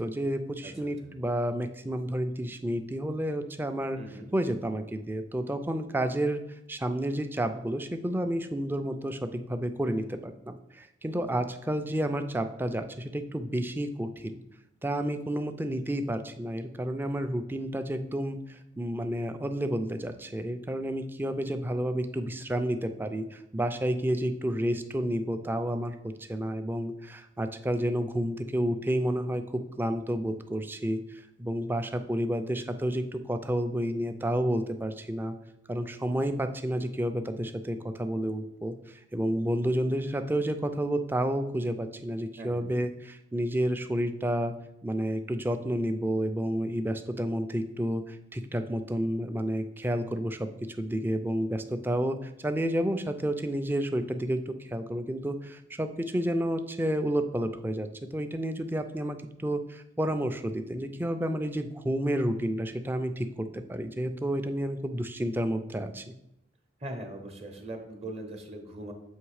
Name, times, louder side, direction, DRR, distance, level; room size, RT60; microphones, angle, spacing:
voice 1, 0.0-4.0 4.3-6.4 6.7-14.4 14.8-35.4 35.7-44.5 44.8-50.5 50.8-66.0, right 1 dB, 10° right, 8 dB, 0.3 m, -30 dB
voice 2, 4.0-4.4 42.4-42.7 66.8-68.9, right 1 dB, 35° right, 4 dB, 0.7 m, -40 dB
7.3 x 3.1 x 4.8 m, 0.81 s
head